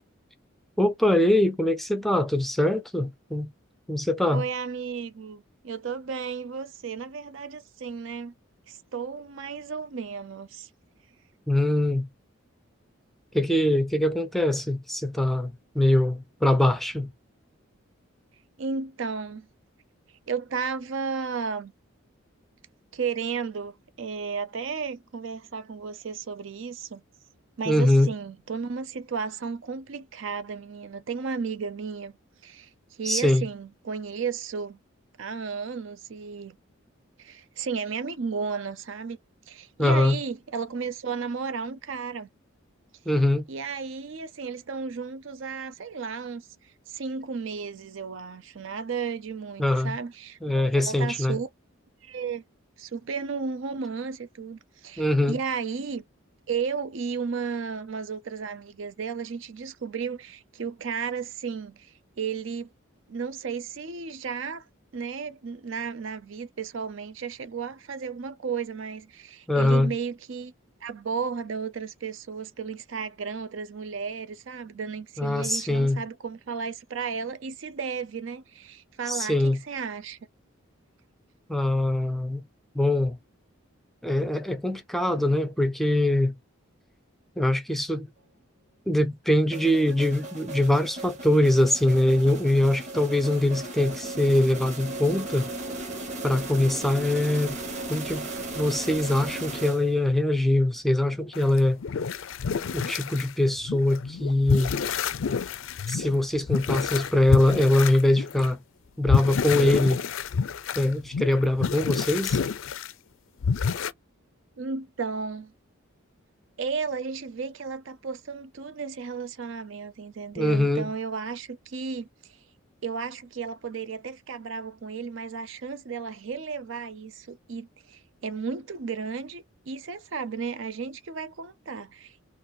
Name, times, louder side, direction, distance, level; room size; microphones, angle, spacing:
voice 1, 0.8-3.5 3.9-4.4 11.5-12.1 13.3-17.1 27.7-28.1 33.0-33.5 39.8-40.2 43.1-43.5 49.6-50.0 50.4-51.4 55.0-55.4 69.5-69.9 75.2-76.0 79.1-79.6 81.5-82.4 82.7-83.2 84.0-86.3 87.4-88.1 88.9-95.5 96.2-97.5 97.9-98.3 98.6-101.8 102.7-104.7 105.9-108.6 109.0-110.0 110.8-112.4 120.4-120.9, left 1 dB, ahead, 0.4 m, -23 dB
voice 2, 4.3-8.3 8.7-10.7 18.6-19.5 20.3-21.7 22.9-27.0 27.6-32.1 32.4-32.7 33.0-34.8 35.2-36.6 37.2-39.2 39.5-42.3 43.5-46.5 46.9-51.5 52.0-52.4 52.8-56.0 56.5-62.7 63.1-64.6 64.9-70.5 70.8-80.2 114.6-115.5 116.6-122.1 122.8-132.2, right 5 dB, 65° right, 0.5 m, -34 dB
sound 1, 89.5-100.2, right 2 dB, 35° right, 1.2 m, -36 dB
sound 2, 101.3-103.3 103.6-108.5 109.1-112.9 113.4-113.9, left 5 dB, 70° left, 0.4 m, -28 dB
3.9 x 2.5 x 2.7 m
head